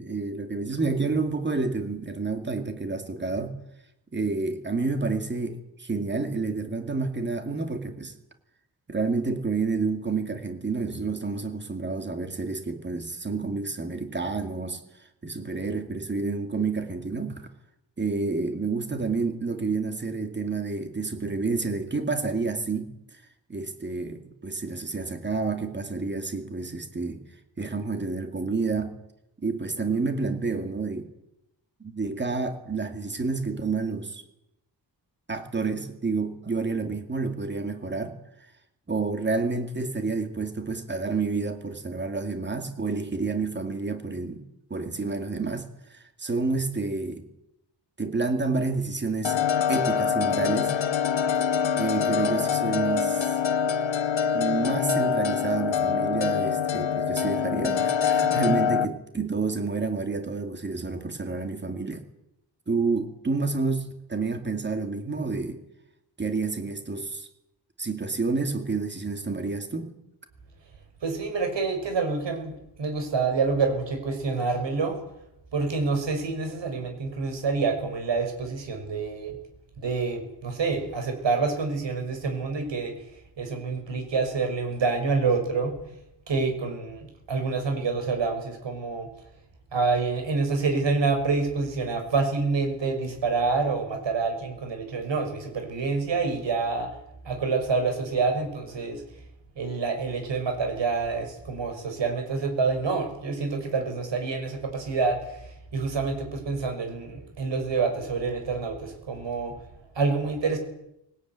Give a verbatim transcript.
Eh, lo que me dices, mira, quiero hablar un poco del Eternauta, ahorita que lo has tocado. Eh, a mí me parece genial el Eternauta, más que nada, uno, porque pues realmente proviene de un cómic argentino y nosotros estamos acostumbrados a ver series que pues son cómics americanos, de superhéroes, pero esto viene de un cómic argentino. Eh, me gusta también lo que viene a ser el tema de, de supervivencia, de qué pasaría si, este, pues si la sociedad se acaba, qué pasaría si pues este, dejamos de tener comida. Y pues también me planteo, ¿no? De, de cada, las decisiones que toman los actores, digo, yo haría lo mismo, lo podría mejorar, o realmente estaría dispuesto pues a dar mi vida por salvar a los demás, o elegiría a mi familia por, el- por encima de los demás. Son, este, te plantan varias decisiones éticas y morales, eh, pero yo sí soy más, más centralizado en mi familia, este, pues yo sí dejaría realmente que, que todos se mueran, o haría todo lo posible solo por salvar a mi familia. ¿Tú, tú más o menos también has pensado lo mismo de qué harías en estas situaciones o qué decisiones tomarías tú? Pues sí, mira que, que es algo que me gusta dialogar mucho y cuestionármelo, porque no sé si necesariamente incluso estaría como en la disposición de, de, no sé, aceptar las condiciones de este mundo y que eso me implique hacerle un daño al otro, que con algunas amigas nos hablábamos, es como, hay, en, en esas series hay una predisposición a fácilmente disparar o matar a alguien con el hecho de, no, es mi supervivencia y ya ha colapsado la sociedad, entonces el, el hecho de matar ya es como socialmente aceptado y no, yo siento que tal vez no estaría en esa capacidad y justamente pues pensando en, en los debates sobre el Eternauta es como algo muy interesante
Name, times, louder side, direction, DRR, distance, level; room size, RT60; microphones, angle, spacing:
voice 1, 0.0-3.5 4.1-8.1 8.9-14.8 15.2-17.4 18.0-22.9 23.5-27.2 27.6-29.0 29.4-31.1 31.8-34.2 35.3-38.2 38.9-44.4 44.7-47.3 48.0-49.4 49.7-50.7 51.7-53.4 54.3-62.1 62.7-65.6 66.2-67.3 67.8-69.9, right 4 dB, 25° right, 6 dB, 2.4 m, -29 dB
sound 1, 49.2-58.9, left 7 dB, 85° left, 1.4 m, -25 dB
voice 2, 71.0-75.0 75.5-79.4 79.8-82.9 83.4-85.8 86.3-89.1 89.7-96.9 97.2-99.0 99.6-109.5 110.0-110.6, right 4 dB, 75° right, 5 dB, 6.2 m, -27 dB
21.0 x 19.0 x 9.5 m, 0.82 s
wide cardioid pair, 180°, 44 cm